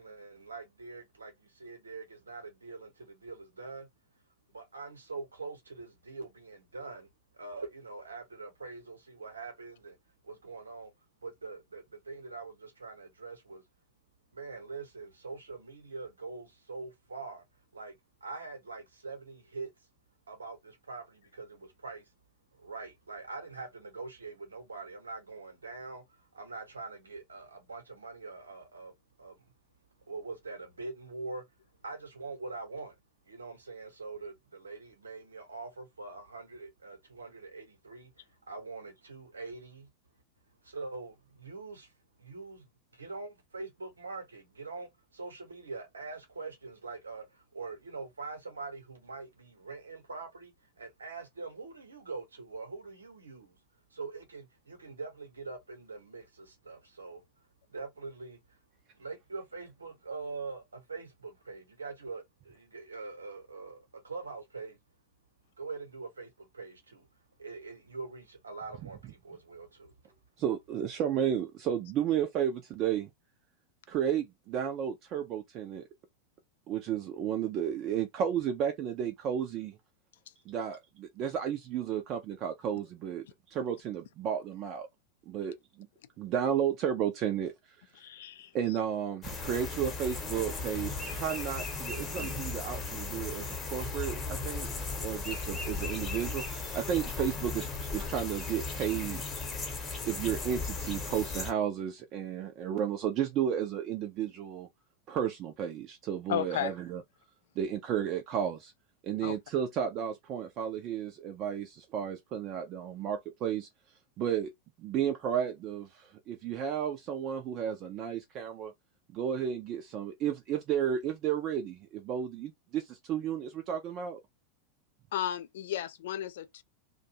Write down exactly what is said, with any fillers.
And like Derek, like you said, Derek, it's not a deal until the deal is done. But I'm so close to this deal being done, uh, you know, after the appraisal, see what happens and what's going on. But the, the, the thing that I was just trying to address was, man, listen, social media goes so far. Like, I had like seventy hits about this property because it was priced right. Like, I didn't have to negotiate with nobody. I'm not going down. I'm not trying to get a, a bunch of money, a, a, a, um, what was that, a bidding war. I just want what I want. You know what I'm saying? So the, the lady made me an offer for one hundred, uh, two hundred eighty-three. I wanted two eighty. So use, use, get on Facebook Market, get on social media, ask questions like, uh, or, you know, find somebody who might be renting property and ask them, who do you go to or who do you use? So it can, you can definitely get up in the mix of stuff. So definitely make you a Facebook, uh, a Facebook page. You got you a, a, a, a Clubhouse page. Go ahead and do a Facebook page too. It, it, you'll reach a lot of more people as well too. So, Charmaine, so do me a favor today. Create, download Turbo Tenant, which is one of the, and Cozy, back in the day, Cozy, dot, that's, I used to use a company called Cozy, but Turbo Tenant bought them out. But download Turbo Tenant and um, create you a Facebook page. Try not to, it's something you can option to do it as a corporate, I think, or just a, as an individual. I think Facebook is, is trying to get paid if you're an entity posting houses and, and rentals. So just do it as an individual personal page to avoid okay. having the, the incurred at cost. And then okay. to Top Dog's point, follow his advice as far as putting it out there on Marketplace. But being proactive, if you have someone who has a nice camera, go ahead and get some. If if they're if they're ready, if both you, this is two units we're talking about. Um. Yes, one is a. Two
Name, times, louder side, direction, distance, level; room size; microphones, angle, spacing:
voice 1, 0.0-3.9 4.5-10.0 10.2-10.9 11.2-13.6 14.3-17.4 17.7-19.7 20.3-22.1 22.5-28.9 29.2-29.5 30.1-31.5 31.8-32.9 33.3-39.9 40.6-41.9 42.2-53.6 53.9-57.2 57.7-58.6 58.9-64.8 65.6-67.1 67.4-69.9, right 3 dB, 75° right, 0.9 m, -43 dB
voice 2, 70.4-73.1 73.9-75.9 76.7-79.8 80.5-84.9 85.3-85.9 86.2-88.0 88.5-94.7 95.0-99.2 100.1-104.7 105.1-107.0 107.6-108.7 109.0-113.7 114.2-114.5 114.8-118.7 119.1-124.2, right 9 dB, 35° right, 0.4 m, -33 dB
voice 3, 88.0-88.5 106.3-106.7 109.2-109.4 125.1-126.6, left 11 dB, 60° left, 0.3 m, -34 dB
sound 1, 89.2-101.5, left 3 dB, 20° left, 0.9 m, -36 dB
2.5 x 2.2 x 2.7 m
figure-of-eight pair, 90°, 0 cm